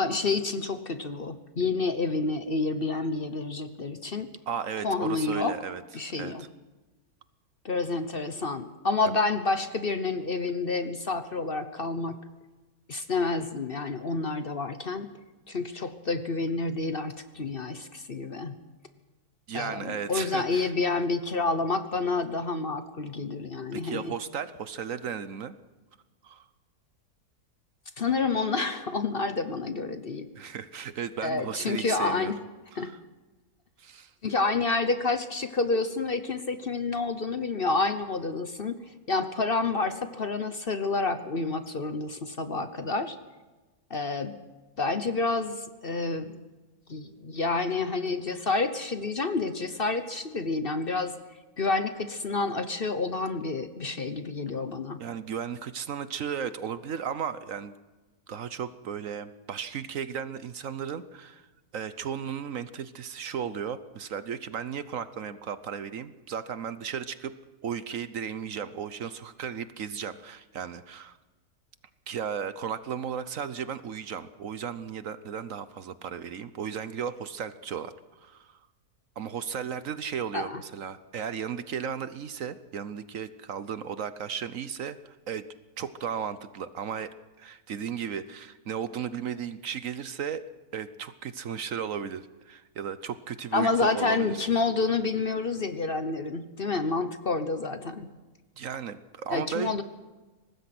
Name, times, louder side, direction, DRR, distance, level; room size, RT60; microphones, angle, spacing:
voice 1, 0.0-4.3 4.8-5.6 5.9-6.4 7.6-12.2 12.9-15.1 15.5-18.6 19.5-24.1 28.0-30.3 31.2-32.4 32.8-32.9 34.2-38.8 39.1-43.2 43.9-44.4 44.8-46.4 46.9-51.1 51.6-55.0 80.3-80.6 93.5-98.1 99.3-99.8, left 3 dB, 40° left, 10 dB, 1.1 m, -29 dB
voice 2, 4.5-5.8 6.2-6.5 9.0-9.2 19.5-20.7 23.7-25.6 26.2-26.4 30.3-32.3 32.7-33.0 33.8-34.1 55.0-57.7 58.3-61.5 61.7-67.3 67.6-71.2 72.1-77.9 78.2-78.6 79.2-85.5 85.8-87.1 87.4-90.4 90.7-94.4 98.6-99.7, right 7 dB, 60° right, 13 dB, 1.1 m, -35 dB
24.0 x 19.5 x 6.0 m, 1.2 s
omnidirectional pair, 1.7 m